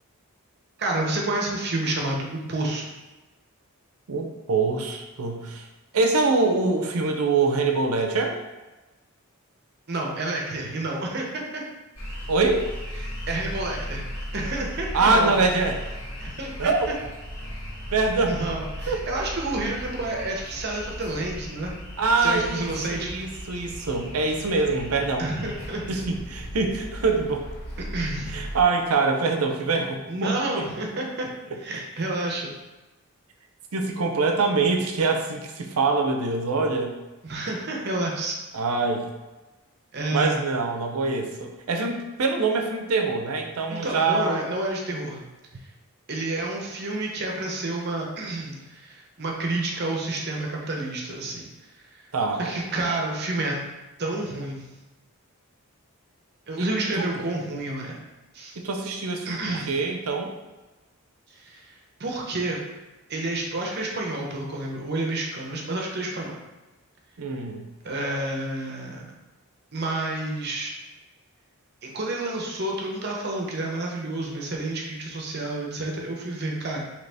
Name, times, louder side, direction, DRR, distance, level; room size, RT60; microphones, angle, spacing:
voice 1, 0.8-2.9 9.9-11.6 13.0-15.3 16.2-16.7 18.3-21.7 22.2-23.3 25.2-25.9 27.9-28.4 30.1-31.3 31.6-32.5 37.2-38.4 39.9-40.3 43.7-45.2 46.1-51.5 51.7-52.0 52.4-53.6 54.0-54.7 56.5-58.0 58.3-58.6 59.2-59.7 61.3-61.7 62.0-62.6 63.1-66.3 67.8-69.0 69.7-70.7 71.8-76.8, right 2 dB, 50° right, -1 dB, 0.7 m, -29 dB
voice 2, 4.1-5.7 5.9-8.4 12.3-12.7 14.9-15.8 16.6-16.9 17.9-18.4 18.9-19.0 22.0-25.3 25.9-27.5 28.3-30.3 33.7-36.9 38.5-39.1 40.1-44.5 52.1-52.5 56.6-56.7 57.0-57.1 58.6-60.3 67.2-67.7, right 3 dB, 85° right, 3 dB, 0.6 m, -24 dB
sound 1, 12.0-28.6, equal, 70° left, 1.5 m, -36 dB
4.0 x 3.0 x 3.4 m, 1.2 s
head